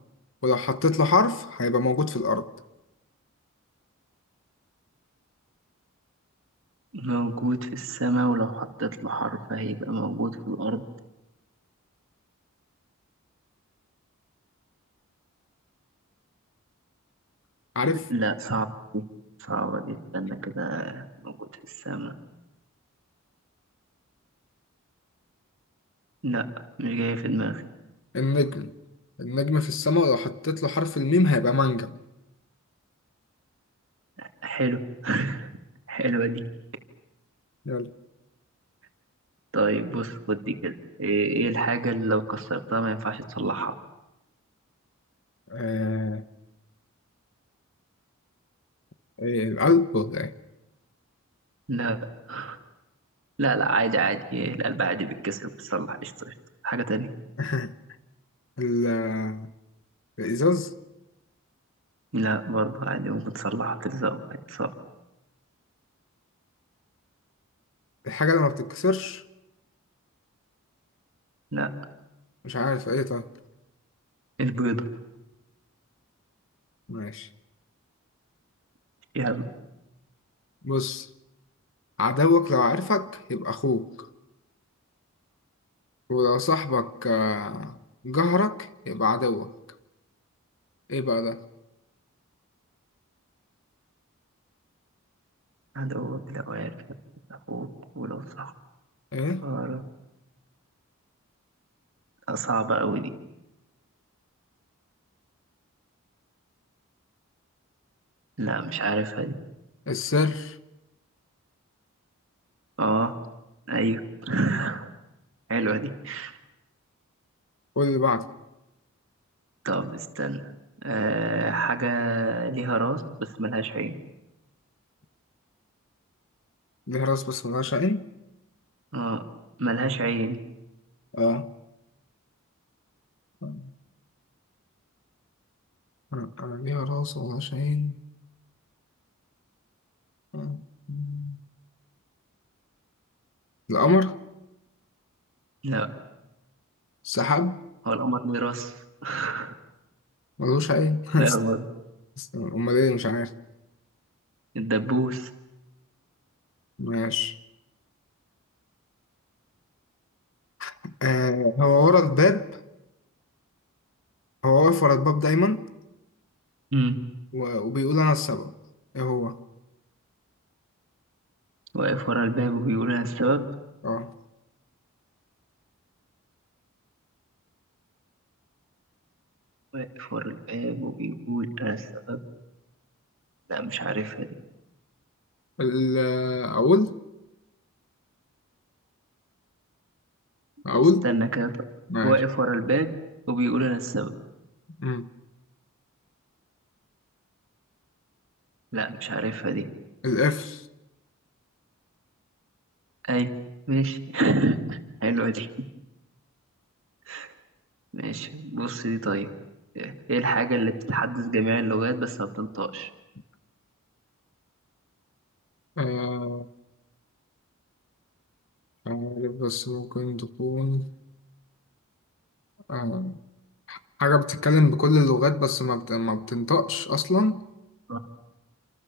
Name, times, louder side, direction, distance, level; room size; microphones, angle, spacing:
voice 1, 0.4-2.5 17.7-18.1 28.1-28.7 29.2-32.0 37.7-37.9 45.5-46.2 49.2-50.3 57.4-57.7 58.6-59.5 60.2-60.7 68.0-69.2 72.4-73.3 76.9-77.3 80.6-81.1 82.0-83.9 86.1-87.7 88.0-89.5 90.9-91.4 99.1-99.5 109.9-110.5 117.8-118.3 126.9-128.1 131.1-131.5 133.4-133.7 136.1-138.0 140.3-140.6 140.9-141.4 143.7-144.2 147.0-147.6 150.4-151.3 152.2-153.3 156.8-157.4 160.6-160.7 161.0-162.4 164.4-165.6 167.3-168.5 168.9-169.4 173.8-174.1 185.6-186.9 190.6-191.1 191.9-192.2 194.8-195.1 200.0-200.6 215.8-216.5 218.9-220.9 222.7-223.2 223.7-227.4, left 3 dB, 60° left, 1.1 m, -24 dB
voice 2, 6.9-10.8 18.1-18.7 18.9-19.0 19.4-21.4 21.8-22.1 26.2-26.4 26.8-27.6 34.2-35.5 35.9-36.5 39.5-40.7 41.0-43.7 51.7-52.0 52.3-52.6 53.4-56.3 56.6-57.1 62.1-64.2 64.5-64.7 71.5-71.7 74.4-74.9 79.1-79.5 95.7-96.7 97.5-97.7 98.0-98.5 99.4-99.8 102.3-103.1 108.4-109.3 112.8-113.1 113.7-114.9 115.5-116.4 119.6-120.4 120.8-123.9 128.9-129.2 129.6-130.4 145.6-145.9 147.9-148.7 149.0-149.5 151.2-151.6 154.5-155.3 166.7-167.0 171.7-173.5 179.7-182.2 183.5-184.3 191.0-191.5 192.0-192.9 193.3-194.1 198.7-199.6 203.0-203.3 203.7-205.5 207.1-207.3 207.9-209.3 209.7-212.9 227.9-228.0, right 2 dB, 65° right, 2.3 m, -27 dB
28.5 x 27.0 x 7.3 m
head